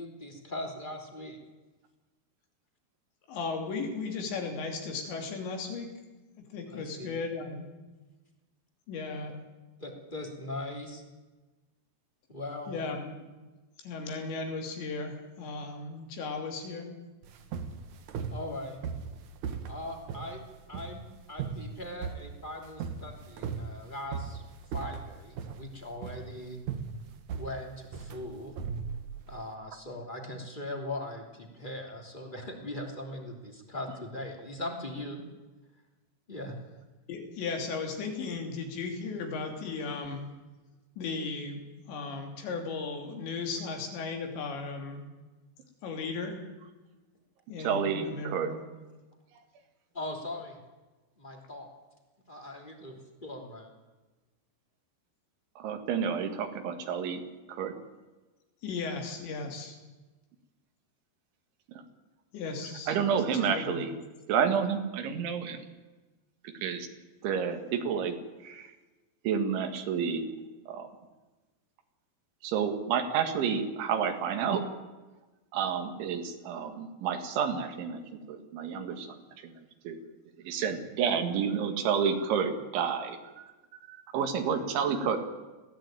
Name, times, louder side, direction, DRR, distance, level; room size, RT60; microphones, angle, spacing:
voice 1, 0.0-1.4 6.7-7.1 9.8-11.0 12.3-12.8 18.3-18.8 19.7-20.4 20.7-24.4 24.7-26.6 27.3-28.6 29.3-35.2 36.3-36.5 49.9-50.6 51.2-51.7 52.3-53.0 53.2-53.7, left 1 dB, 10° left, 2 dB, 2.6 m, -40 dB
voice 2, 3.3-5.9 6.5-7.7 8.9-9.4 12.7-13.1 13.8-16.9 37.1-40.3 41.0-41.6 41.9-45.0 45.8-46.4 47.5-48.6 58.6-59.8 62.3-62.9 63.4-63.8, left 4 dB, 75° left, 3 dB, 5.2 m, -36 dB
sound 1, 17.2-29.5, right 6 dB, 60° right, 2.0 m, -38 dB
voice 3, 47.6-48.5 55.6-57.2 57.5-57.7 61.7-61.8 62.9-63.9 64.3-65.6 66.4-66.9 67.2-68.1 68.4-68.7 69.2-70.3 70.7-70.9 72.4-74.6 75.5-78.0 78.3-79.2 79.4-80.0 80.4-83.5 83.9-85.2, right 7 dB, 80° right, 7 dB, 4.3 m, -30 dB
22.0 x 16.0 x 9.2 m, 1.2 s
omnidirectional pair, 5.3 m